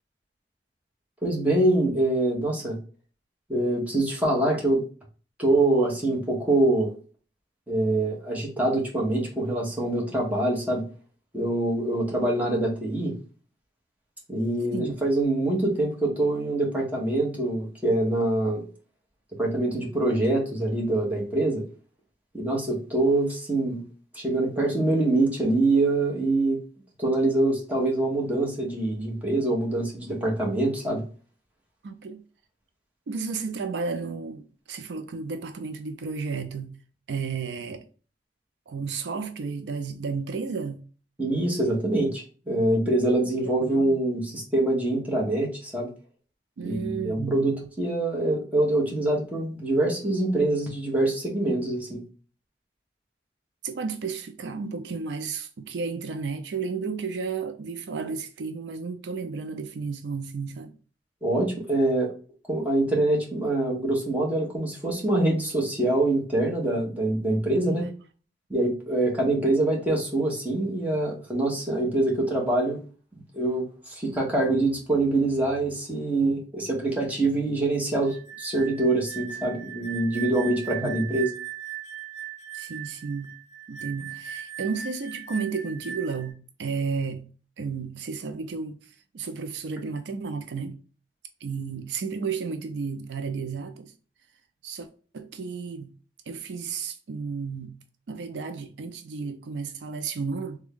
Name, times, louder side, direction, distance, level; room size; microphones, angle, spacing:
voice 1, 1.2-2.8 3.5-4.8 5.4-6.9 7.7-10.8 11.3-13.1 14.3-18.6 19.4-21.6 22.3-23.8 24.1-26.6 27.0-31.0 41.2-45.9 46.6-52.0 61.2-62.1 62.5-67.9 68.5-72.8 73.3-81.3, right 2 dB, 10° right, 1.0 m, -25 dB
voice 2, 31.8-32.2 33.1-36.8 37.1-37.9 38.7-40.8 43.3-44.0 46.6-47.6 53.6-60.7 67.6-67.9 80.8-80.9 82.5-83.3 83.7-87.3 87.6-88.9 89.1-90.8 91.4-93.9 94.6-94.9 95.1-95.9 96.3-97.8 98.1-100.6, right 5 dB, 70° right, 0.4 m, -33 dB
sound 1, 78.1-86.3, right 10 dB, 40° left, 0.6 m, -38 dB
3.5 x 2.2 x 3.6 m
head